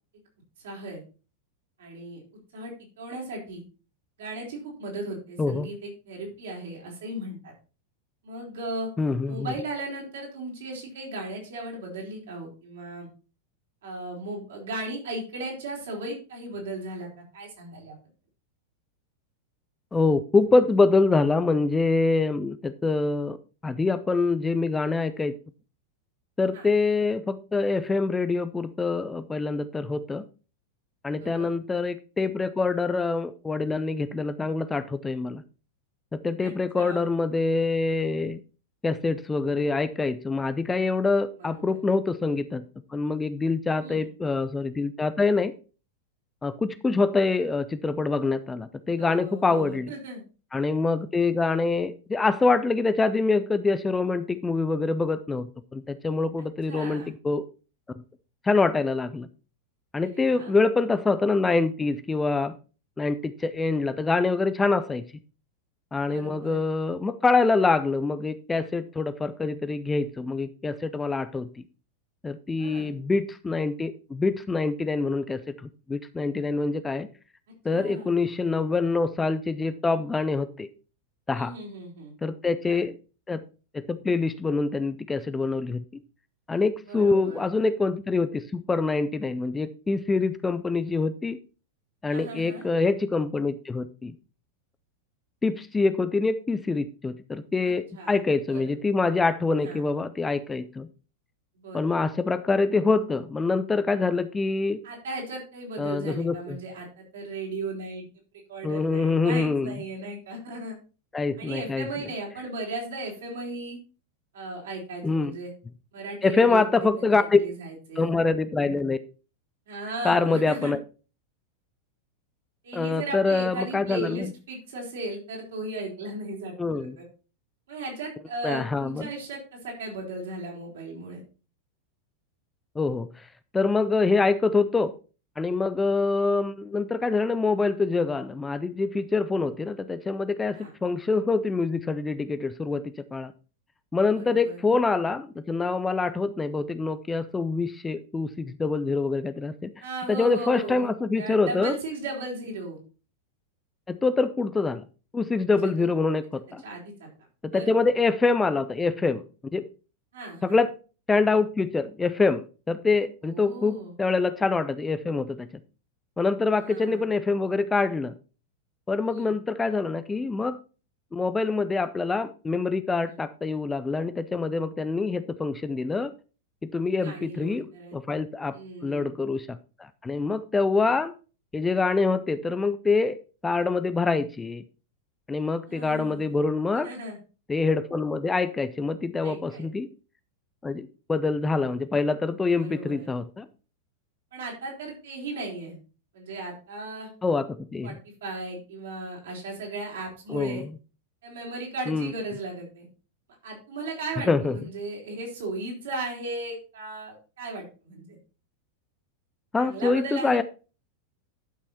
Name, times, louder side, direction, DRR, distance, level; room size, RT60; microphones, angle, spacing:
voice 1, 0.6-1.0 1.8-2.2 2.5-3.6 4.2-7.5 8.2-8.9 9.3-13.1 13.8-17.1 17.3-17.9 26.5-26.7 31.2-31.5 36.4-37.0 41.4-41.8 43.7-44.1 49.0-50.2 56.7-57.1 60.0-60.5 66.1-66.6 72.6-72.9 77.7-78.1 81.3-82.1 82.6-82.8 86.9-87.4 92.1-92.7 97.6-98.2 98.5-98.7 99.6-99.8 101.5-101.9 104.8-108.1 108.5-110.8 111.4-113.8 114.3-115.5 115.9-118.1 119.7-120.7 122.6-126.5 127.0-127.1 127.7-131.2 140.5-140.7 144.1-144.6 149.8-152.8 155.6-155.9 156.6-157.1 157.5-157.7 160.1-160.6 163.2-163.9 166.5-167.1 169.1-169.3 177.0-178.2 178.5-179.1 180.8-180.9 185.7-186.4 186.7-187.2 189.2-189.7 192.5-193.1 194.3-195.8 196.1-197.1 197.8-200.6 201.2-202.9 203.4-208.2 209.5-210.4, right 2 dB, 60° right, -1 dB, 4.4 m, -36 dB
voice 2, 9.0-9.5 19.9-23.4 23.6-25.4 26.4-30.3 31.0-35.4 36.1-38.4 38.8-42.6 42.9-45.5 46.4-49.9 50.5-57.5 58.4-59.3 59.9-62.5 63.0-65.1 65.9-71.5 72.2-77.1 77.6-80.7 81.3-81.5 82.2-83.0 83.3-83.4 83.7-85.8 86.5-91.4 92.0-94.1 95.4-100.9 101.7-104.8 105.8-106.6 108.6-109.8 111.1-111.9 115.0-115.3 116.2-117.4 118.0-119.0 120.0-120.8 122.7-124.3 126.6-127.0 128.4-129.1 132.8-133.3 133.5-134.9 135.4-143.3 143.9-149.7 150.1-151.7 153.9-154.8 155.1-156.6 157.5-159.2 159.5-159.6 160.4-160.7 161.1-165.5 166.2-168.1 168.9-170.6 171.1-176.1 176.7-177.7 177.9-178.6 178.8-181.1 181.5-183.2 183.4-184.6 185.3-186.9 187.5-189.9 190.6-193.4 197.2-198.0 200.3-200.7 201.9-202.1 204.3-204.6 209.5-210.4, left 3 dB, 15° left, 12 dB, 0.6 m, -25 dB
11.5 x 6.4 x 4.2 m, 0.34 s
figure-of-eight pair, 90°, 0 cm